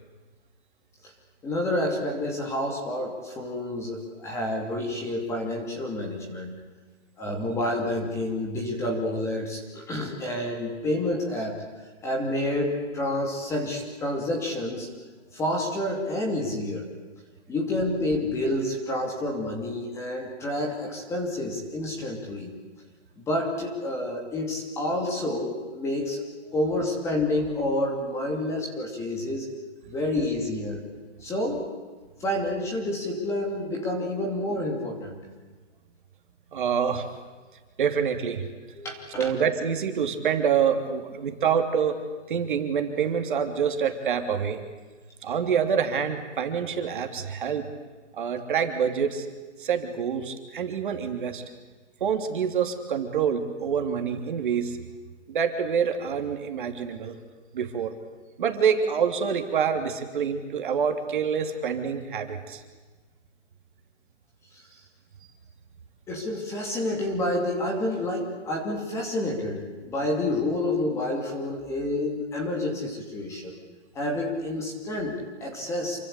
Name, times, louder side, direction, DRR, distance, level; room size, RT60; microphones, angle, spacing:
voice 1, 1.4-6.6 7.2-11.6 12.0-14.9 15.3-16.9 17.5-22.5 23.2-26.2 26.5-29.5 29.9-30.9 31.2-31.7 32.2-35.2 38.7-39.3 64.5-64.6 66.1-73.6 73.9-76.0, left 1 dB, 10° left, 0 dB, 2.7 m, -29 dB
voice 2, 36.5-37.0 37.8-38.5 39.2-42.0 42.3-44.6 45.2-47.7 48.1-49.3 49.6-51.4 52.0-54.8 55.3-57.1 57.5-57.9 58.4-62.6, right 7 dB, 45° right, 6 dB, 3.0 m, -26 dB
28.0 x 24.5 x 8.3 m, 1.3 s
hypercardioid pair, 175°, 36 cm